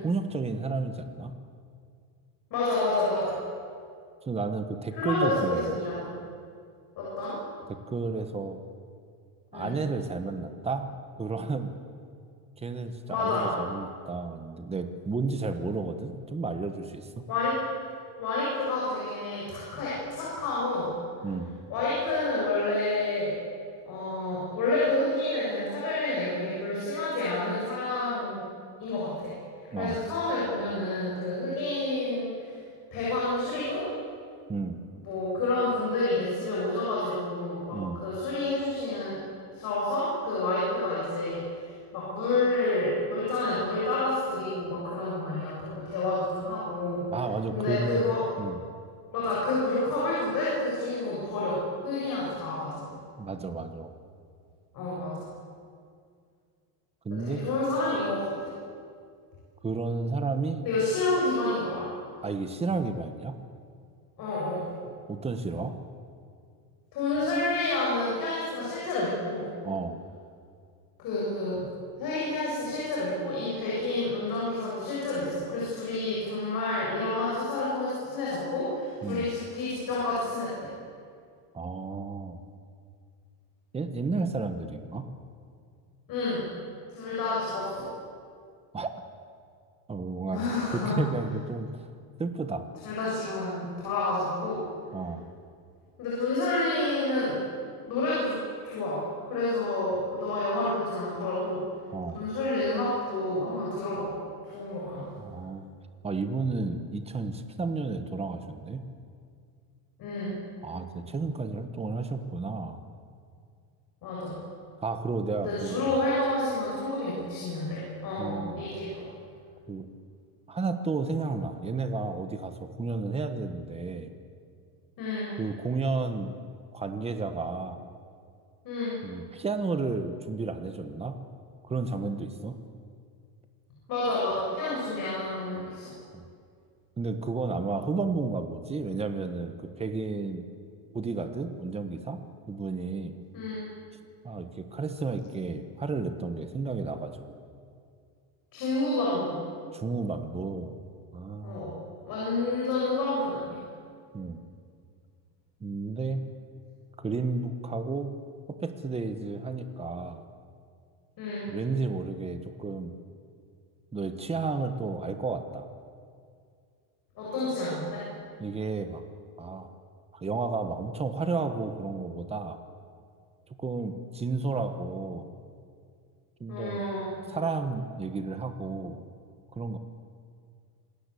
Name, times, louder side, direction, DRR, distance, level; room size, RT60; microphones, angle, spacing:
voice 1, 0.0-1.3 4.3-5.8 7.7-8.6 9.5-11.7 12.6-17.3 21.2-21.6 29.7-30.0 34.5-34.8 37.7-38.0 47.1-48.1 48.4-48.6 53.2-53.9 57.0-57.5 59.6-60.7 62.2-63.4 65.1-65.8 69.6-70.0 79.0-79.3 81.5-82.4 83.7-85.1 88.7-88.9 89.9-90.4 90.7-91.9 92.2-92.7 94.9-95.3 101.9-102.3 105.2-105.7 106.0-108.8 110.6-112.8 114.8-115.9 118.2-118.6 119.7-119.9 120.5-124.1 125.4-126.3 126.7-127.8 129.0-131.2 131.6-132.6 136.1-136.2 137.0-140.4 140.9-142.2 142.5-143.2 144.2-147.4 149.7-150.8 151.1-151.7 154.1-154.4 155.6-156.3 157.0-158.1 158.5-160.2 161.5-162.9 163.9-165.7 168.4-169.0 169.4-169.7 170.1-172.6 173.6-175.3 176.4-176.9 177.3-179.0 179.5-179.8, right 4 dB, 15° right, 9 dB, 1.2 m, -32 dB
voice 2, 2.5-3.3 4.9-6.1 7.0-7.4 9.5-9.7 13.1-13.5 17.3-17.6 18.2-20.9 21.7-23.3 23.8-28.4 28.8-29.3 29.7-32.6 32.9-33.8 35.0-39.1 39.5-41.7 41.9-47.0 47.5-48.2 49.1-52.8 54.7-55.2 57.2-58.5 60.6-61.9 64.2-64.6 66.9-69.5 71.0-71.7 72.0-80.7 86.1-86.4 86.9-87.9 90.3-91.0 92.8-94.6 96.0-97.4 97.9-99.0 99.3-101.6 102.1-104.1 104.4-105.1 110.0-110.4 114.0-114.4 115.4-119.0 125.0-125.3 128.6-129.0 133.9-135.9 143.3-143.6 148.5-149.4 151.4-151.7 152.0-153.6 161.2-161.5 167.2-168.0 176.5-177.1, left 2 dB, 45° left, -6 dB, 7.7 m, -29 dB
27.5 x 19.0 x 8.5 m, 2.2 s
cardioid pair, 175°, 48 cm